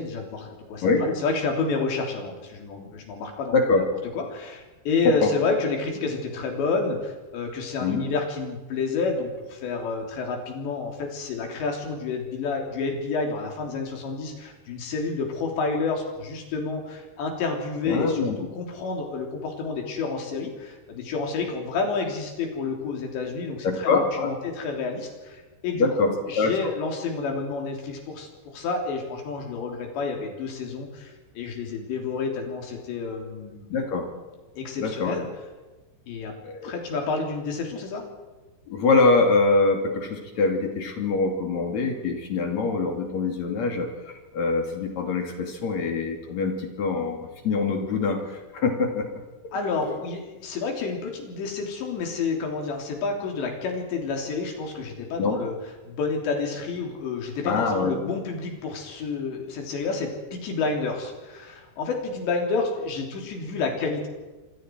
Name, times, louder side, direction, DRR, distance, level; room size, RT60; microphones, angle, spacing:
voice 1, 0.0-3.6 4.2-18.2 18.5-33.7 34.6-35.3 36.1-36.3 36.6-38.1 49.5-55.5 55.9-64.1, left 4 dB, 85° left, 2 dB, 5.6 m, -29 dB
voice 2, 3.5-3.8 5.0-5.3 7.8-8.1 17.9-18.4 23.6-24.3 25.8-26.5 33.7-34.1 34.8-35.2 36.4-36.7 38.7-43.9 44.3-49.2 55.2-55.4 57.4-58.1, left 3 dB, 45° left, 3 dB, 3.8 m, -24 dB
26.5 x 25.5 x 4.7 m, 1.2 s
omnidirectional pair, 5.0 m